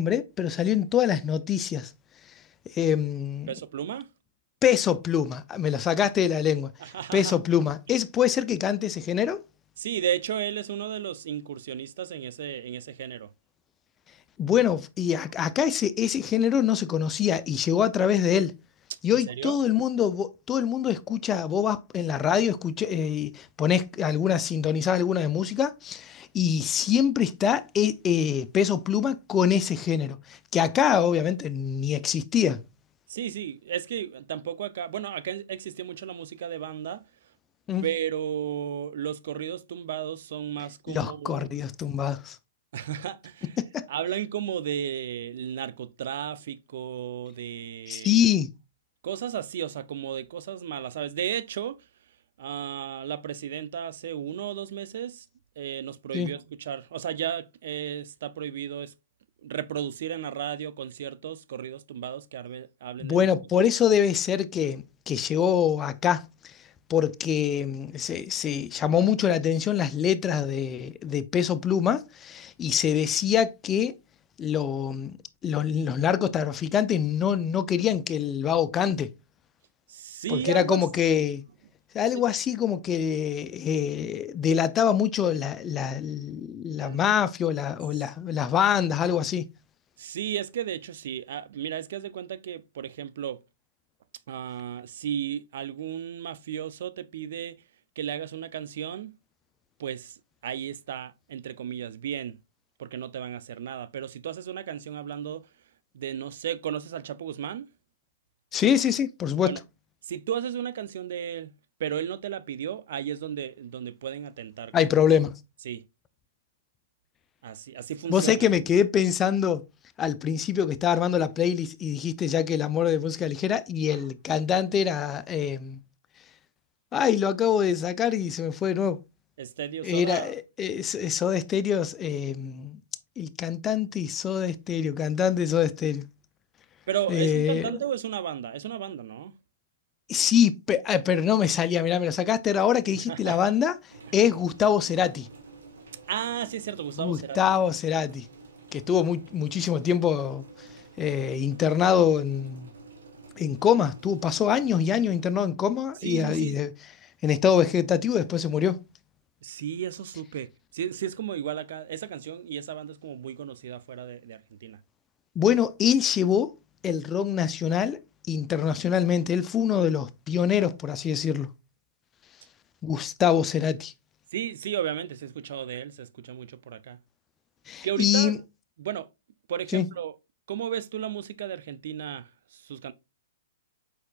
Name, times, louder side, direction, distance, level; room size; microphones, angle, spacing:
voice 1, 0.0-1.9 2.7-3.5 4.6-6.7 7.1-9.4 14.4-18.5 19.0-32.6 37.7-37.9 40.9-42.4 43.7-43.9 47.9-48.5 56.1-56.3 63.0-66.2 66.9-73.9 74.4-75.2 75.4-79.1 80.3-81.4 81.9-89.5 108.5-109.5 114.7-115.3 118.1-119.6 120.0-125.8 126.9-129.0 129.8-132.8 133.2-136.0 137.1-137.7 140.1-143.8 144.1-145.3 147.0-148.3 148.7-150.4 151.0-152.7 153.4-156.7 157.2-158.8 165.4-166.5 166.8-168.0 168.3-171.5 172.8-173.9 177.7-178.4 179.7-179.9, left 8 dB, 25° left, 0.4 m, -25 dB
voice 2, 3.5-4.1 6.8-7.4 9.8-13.3 19.3-19.6 33.1-37.0 37.8-41.5 42.7-43.6 43.9-48.2 49.0-51.8 52.4-55.2 55.6-58.9 59.4-63.3 79.9-80.8 86.8-87.0 90.0-93.4 94.3-97.6 98.0-99.1 99.8-100.2 100.4-102.4 102.8-105.4 105.9-107.7 109.4-109.6 110.1-111.5 111.8-114.9 115.7-115.8 117.4-118.4 123.9-124.0 129.4-130.3 136.9-139.3 143.1-143.5 146.1-147.4 156.0-156.6 159.4-164.8 174.3-177.0 177.8-178.3 178.8-179.1 179.5-180.1 180.5-182.9, right 10 dB, 65° right, 0.4 m, -34 dB
sound 1, 143.9-155.3, right 3 dB, 85° right, 1.4 m, -49 dB
4.7 x 4.4 x 2.3 m
hypercardioid pair, 125°, 0 cm